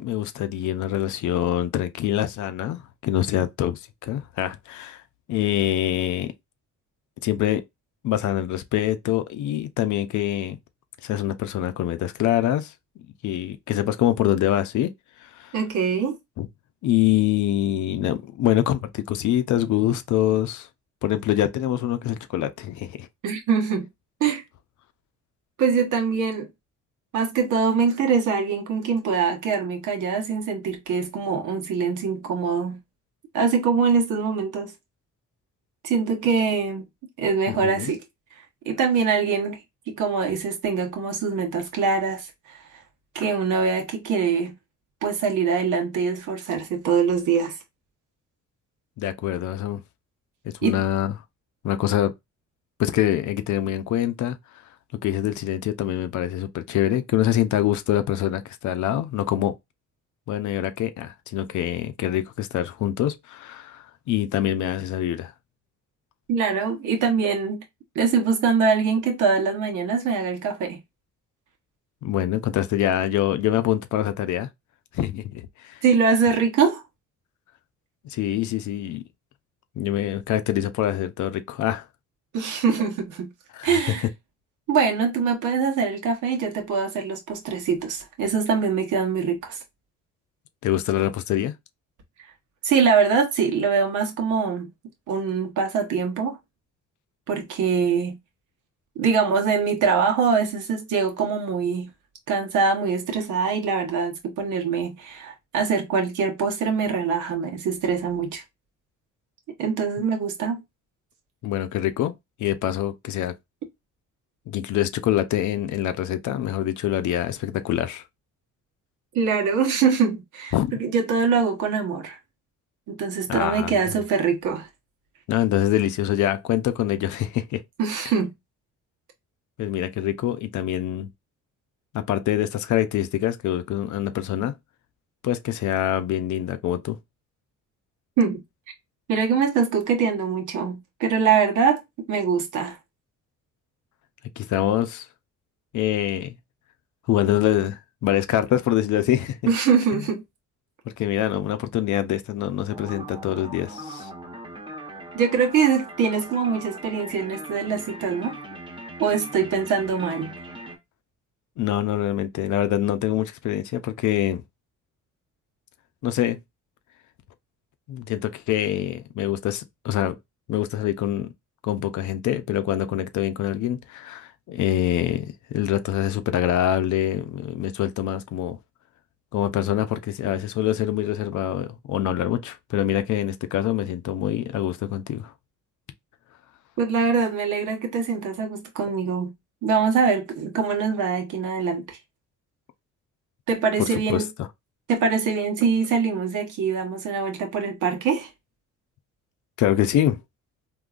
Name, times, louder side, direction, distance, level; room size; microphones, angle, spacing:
voice 1, 0.0-5.0 5.3-6.3 7.2-7.6 8.0-10.6 11.0-12.7 13.2-14.9 15.2-15.5 16.4-16.5 16.8-20.7 21.0-23.1 37.5-37.9 49.0-49.8 50.4-51.1 51.6-52.1 52.8-54.4 55.0-59.5 60.3-65.3 72.0-74.5 74.9-75.8 78.1-79.0 79.8-81.8 83.5-84.1 90.6-91.5 111.4-112.1 112.4-113.3 114.5-118.0 120.5-120.8 123.3-123.8 125.3-127.6 129.6-131.1 131.9-134.5 135.2-137.0 144.4-145.1 145.7-146.4 147.1-149.4 149.9-150.0 151.0-154.1 161.6-164.4 166.0-166.4 167.9-170.1 170.5-171.3 171.6-178.6 179.3-185.3 193.8-194.2 199.6-200.2, left 12 dB, 75° left, 0.6 m, -25 dB
voice 2, 15.5-16.2 23.2-23.9 24.2-24.4 25.6-26.5 27.1-32.8 33.3-34.7 35.8-36.9 37.2-38.0 38.6-39.6 39.9-42.6 43.1-44.5 45.0-47.6 50.6-50.8 66.3-67.6 67.9-70.8 75.8-76.8 82.3-83.3 83.6-84.1 84.7-89.6 92.6-94.7 95.1-96.4 97.3-98.2 99.0-101.9 102.3-108.4 109.6-110.6 119.1-122.2 122.9-124.7 127.8-128.3 138.2-138.4 139.1-141.8 142.1-142.8 149.5-150.2 155.1-158.3 159.0-160.3 186.8-189.3 189.6-192.0 193.5-194.3 194.9-198.3, right 5 dB, 80° right, 1.1 m, -23 dB
sound 1, 152.7-160.8, right 1 dB, 15° right, 1.0 m, -40 dB
3.7 x 2.7 x 2.4 m
cardioid pair, 90°, 30 cm